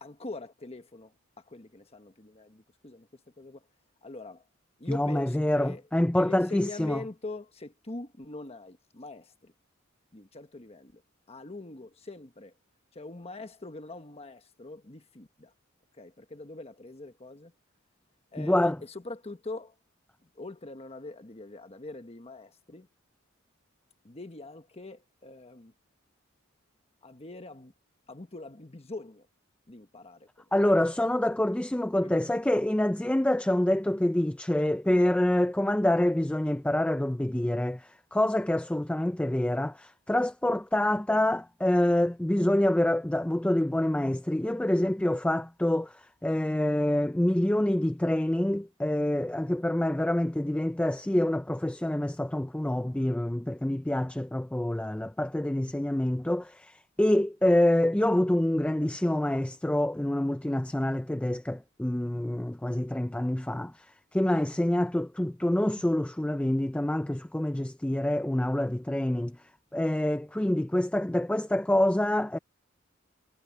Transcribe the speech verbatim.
ancora telefono a quelli che ne sanno più di me, dico scusami queste cose qua. Allora, io no, ma è vero, è importantissimo. Se tu non hai maestri di un certo livello, a lungo sempre, cioè un maestro che non ha un maestro, diffida, ok? Perché da dove le ha prese le cose? Eh, e soprattutto, oltre a non ave- ad avere dei maestri, devi anche ehm, avere av- avuto la- il bisogno di imparare. Allora, sono d'accordissimo con te. Sai che in azienda c'è un detto che dice per comandare bisogna imparare ad obbedire, cosa che è assolutamente vera. Trasportata, eh, bisogna aver da- avuto dei buoni maestri. Io per esempio ho fatto eh, milioni di training, eh, anche per me veramente diventa sì è una professione, ma è stato anche un hobby, eh, perché mi piace proprio la, la parte dell'insegnamento. E eh, io ho avuto un grandissimo maestro in una multinazionale tedesca mh, quasi trenta anni fa, che mi ha insegnato tutto, non solo sulla vendita, ma anche su come gestire un'aula di training. Eh, quindi questa, da questa cosa...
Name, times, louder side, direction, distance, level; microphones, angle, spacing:
voice 1, 0.0-3.7 4.0-4.5 4.8-5.8 6.1-9.5 10.1-11.0 11.3-12.6 12.9-15.5 15.9-17.5 18.3-19.8 20.2-22.9 24.0-25.7 27.0-27.7 28.1-29.3 29.7-30.5 31.9-32.3, left 2 dB, 30° left, 1.2 m, -43 dB
voice 2, 4.9-7.0 18.4-18.8 30.5-63.9 64.1-69.4 69.7-72.4, left 1 dB, 5° left, 0.4 m, -26 dB
head